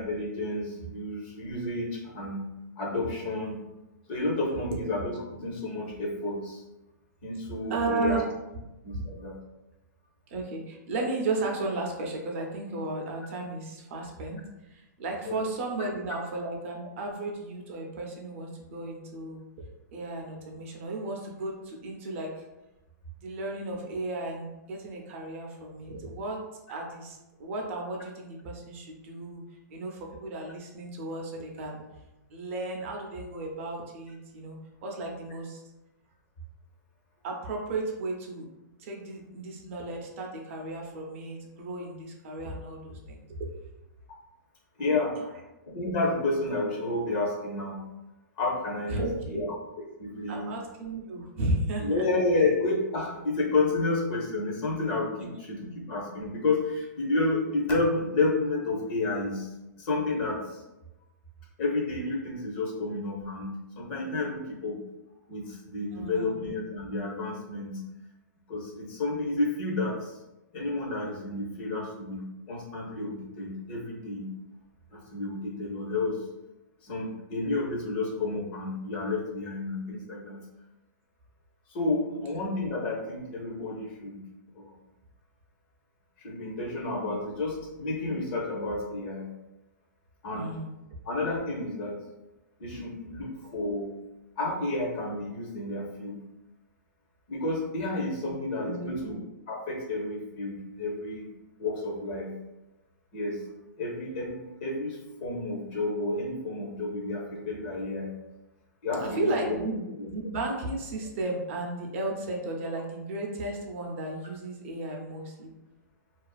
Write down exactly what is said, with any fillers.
diligence, use usage, and adoption. So a lot of companies are just putting so much effort into Okay. compliance and things like that. Okay, let me just ask one last question because I think our, our time is fast spent. Like for Okay. somebody now, for like an average youth or a person who wants to go into A I and automation, or who wants to go to into like the learning of A I and getting a career from it, what are these? What and what do you think the person should do? You know, for people that are listening to us, so they can learn. How do they go about it? You know, what's like the most appropriate way to take this, this knowledge, start a career from it, grow in this career, and all those things. Yeah, I think that's the question that we should all be asking now. How can I Okay, scale I'm effectively? asking you. Yeah, we, ah, it's a continuous question. It's something that we keep should keep asking because the develop, the develop, development of A I is something that every day new things is just coming up, and sometimes you can't even keep up with the Mm-hmm. development and the advancement because it's something. It's a field that anyone that is in the field has to be constantly updated every day. Has to be updated, or else some a new update will just come up and you are left behind and things like that. So Okay. one thing that I think everybody should uh, should be intentional about is just making research about A I. And Mm. another thing is that they should look for how A I can be used in their field because A I is something that is going to affect every field, every walks of life. Yes, every every every form of job or any form of job will be affected by A I. You have I to feel like discover. the, the banking system and the health sector, they're like the greatest one that uses A I mostly.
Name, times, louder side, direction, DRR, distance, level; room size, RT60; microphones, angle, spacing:
voice 1, 0.0-2.4 2.8-3.6 4.1-6.6 7.2-8.2 8.8-9.4 15.3-15.4 44.8-45.2 45.7-47.9 48.4-49.6 50.0-50.5 51.8-59.5 59.8-60.6 61.6-64.8 65.3-67.8 68.5-70.2 70.5-74.3 74.9-76.2 76.8-80.4 81.7-84.2 84.5-84.7 86.2-89.3 90.2-90.5 91.0-92.0 92.6-93.9 94.4-96.2 97.3-99.2 99.5-101.3 101.6-102.3 103.1-103.4 103.8-108.1 108.8-109.6 110.0-110.1, left 2 dB, 35° left, -1 dB, 0.6 m, -30 dB
voice 2, 7.6-8.2 8.9-9.1 10.3-19.4 19.9-22.5 23.2-26.4 26.7-29.4 29.7-31.8 32.3-35.6 37.2-38.5 38.8-43.2 48.9-49.5 50.3-52.0 55.2-55.3 55.6-55.8 65.9-66.4 82.1-82.2 90.3-90.7 98.2-98.3 98.6-99.1 109.0-115.5, right 2 dB, 45° right, 0 dB, 0.5 m, -34 dB
2.4 x 2.3 x 2.3 m, 0.97 s
hypercardioid pair, 155°, 10 cm